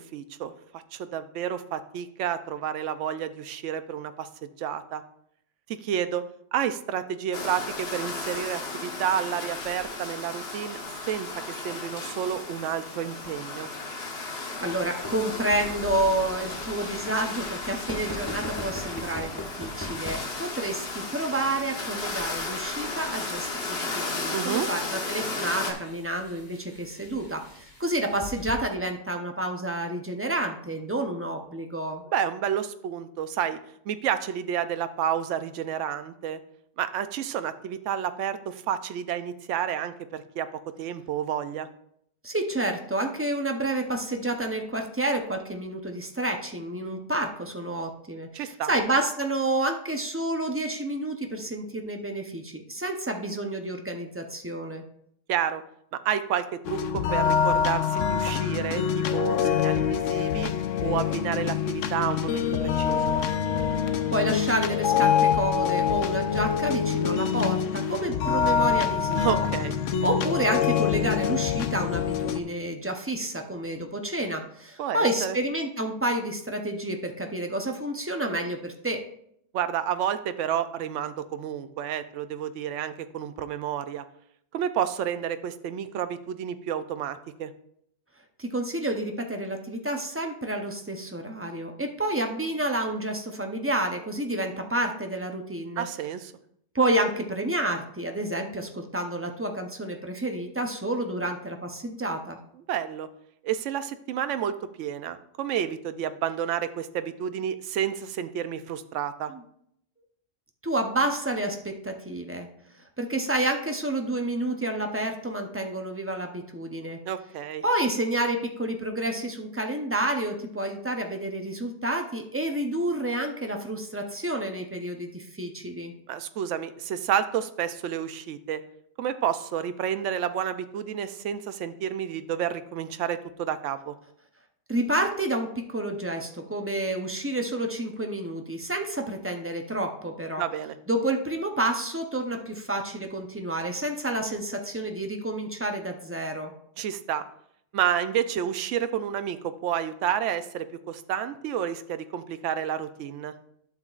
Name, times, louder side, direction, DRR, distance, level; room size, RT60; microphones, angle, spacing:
voice 1, 0.0-4.3 4.6-5.0 5.7-6.2 6.5-10.8 11.0-13.7 24.3-24.7 32.1-33.6 33.9-36.4 36.8-41.7 48.3-48.7 55.3-55.6 56.0-60.5 60.8-63.1 69.2-69.8 74.8-75.4 79.5-84.0 84.5-87.5 95.8-96.3 102.7-103.1 103.4-109.3 117.1-117.6 126.1-128.6 129.0-133.9 140.4-140.7 146.8-147.2 147.7-153.3, right 9 dB, 75° right, 11 dB, 0.9 m, -30 dB
sound 1, 7.3-25.7, left 3 dB, 55° left, 1.4 m, -34 dB
voice 2, 14.6-32.0 42.2-54.8 63.7-63.9 64.1-69.4 70.0-79.0 88.4-95.9 96.7-102.4 109.3-109.4 110.6-112.5 113.0-117.0 117.6-125.9 134.7-140.4 140.9-146.5, right 1 dB, 15° right, 4 dB, 0.4 m, -29 dB
sound 2, 14.7-28.5, left 1 dB, 15° left, 1.5 m, -43 dB
sound 3, 56.6-72.4, left 8 dB, 75° left, 1.0 m, -25 dB
11.5 x 7.4 x 2.4 m, 0.71 s
omnidirectional pair, 1.3 m